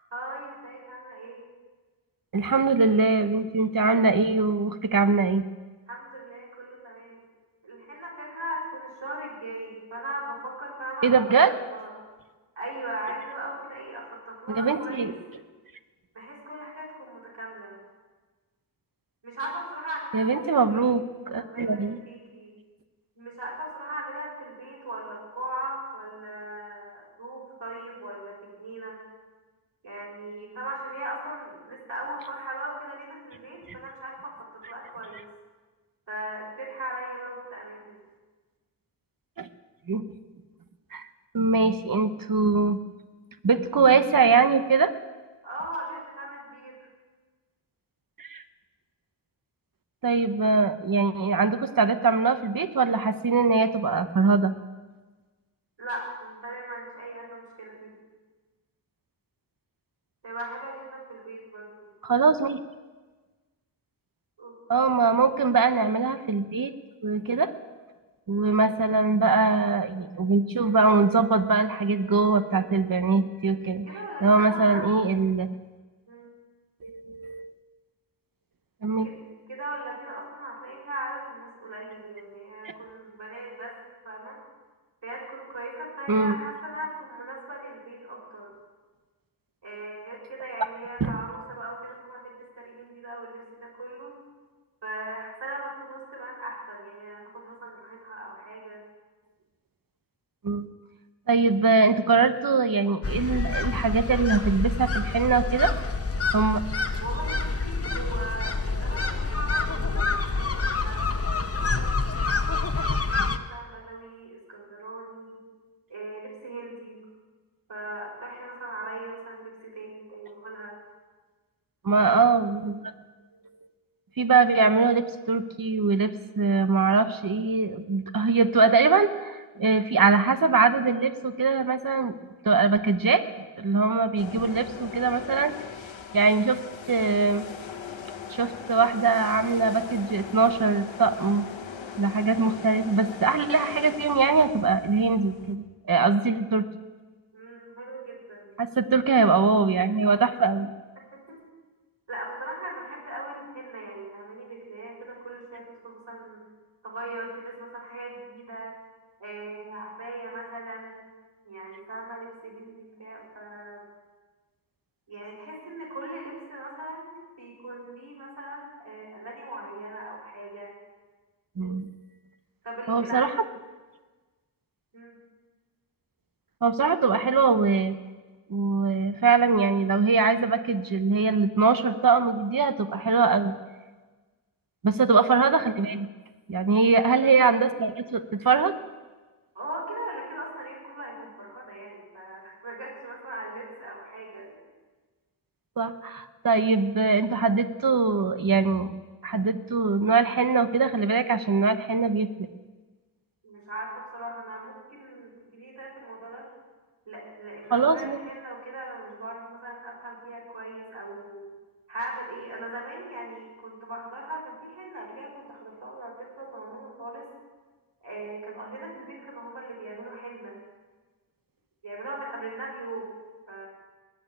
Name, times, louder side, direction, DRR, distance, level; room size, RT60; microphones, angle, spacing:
voice 1, 0.1-1.4 5.9-7.2 7.6-11.2 11.5-11.9 12.6-15.2 16.1-17.8 19.2-20.9 21.4-22.5 23.1-29.0 29.8-35.3 36.1-38.0 45.4-46.9 55.8-57.9 60.2-61.9 64.4-65.2 68.3-68.6 73.8-74.9 76.1-76.3 79.0-79.1 79.5-83.7 84.0-84.4 85.0-88.6 89.6-94.2 94.8-98.8 107.0-112.5 113.1-115.4 115.9-117.0 117.7-120.8 147.3-148.6 151.0-151.4 152.1-156.4 156.8-158.8 159.2-161.1 161.4-163.9 165.1-170.7 172.6-173.2 174.9-175.2 187.0-187.3 189.5-194.6 203.4-206.4 207.0-211.5 211.9-217.3 218.0-220.6 221.8-223.1 223.5-223.7, right 1 dB, 70° right, -3 dB, 6.5 m, -38 dB
voice 2, 2.3-5.4 11.0-11.5 14.5-15.1 20.1-22.0 39.4-39.5 39.9-40.0 40.9-41.1 41.3-42.8 43.4-44.9 48.2-48.4 50.0-54.5 62.0-62.6 64.7-66.7 67.0-67.5 68.3-73.9 74.2-75.5 76.8-77.5 78.8-79.1 86.1-86.3 91.0-91.1 100.4-100.7 101.3-105.7 106.3-106.6 121.8-122.8 124.2-132.2 132.4-133.2 133.6-135.5 136.1-136.6 136.9-137.4 138.3-141.5 142.0-146.7 148.6-150.7 171.6-171.9 172.9-173.3 176.6-178.0 178.5-183.6 184.8-186.1 186.5-188.8 195.8-198.9 199.2-202.5 207.7-208.2, right 4 dB, 50° right, 12 dB, 1.0 m, -22 dB
sound 1, 103.0-113.4, left 4 dB, 30° left, 1.0 m, -27 dB
sound 2, 134.2-145.6, left 7 dB, 85° left, 1.3 m, -40 dB
20.5 x 6.9 x 9.8 m, 1.3 s
wide cardioid pair, 70°, 45 cm